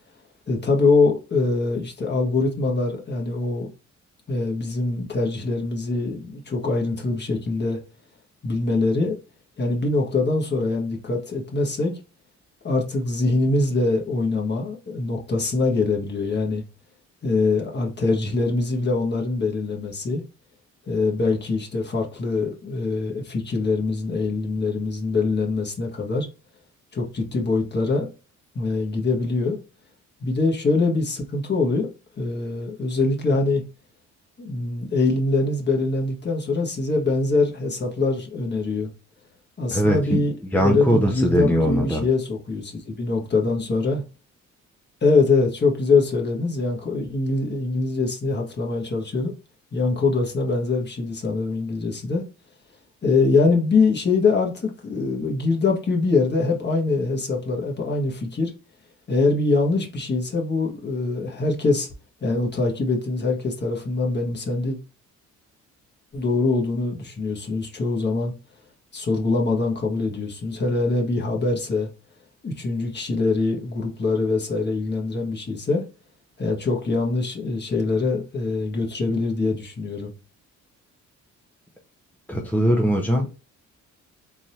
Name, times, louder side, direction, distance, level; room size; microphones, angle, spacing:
voice 1, 0.5-3.7 4.3-7.8 8.4-9.1 9.6-12.0 12.6-16.6 17.2-20.2 20.8-26.3 26.9-28.1 28.5-29.6 30.2-31.9 32.2-33.6 34.4-38.9 39.6-44.0 45.0-49.3 49.7-52.2 53.0-58.5 59.1-61.9 62.2-64.8 66.1-68.3 68.9-71.9 72.4-75.8 76.4-80.1, left 3 dB, 35° left, 1.4 m, -23 dB
voice 2, 39.7-40.2 40.5-42.0 82.3-83.3, equal, 5° left, 0.6 m, -20 dB
3.8 x 2.7 x 3.1 m
cardioid pair, 90°, 30 cm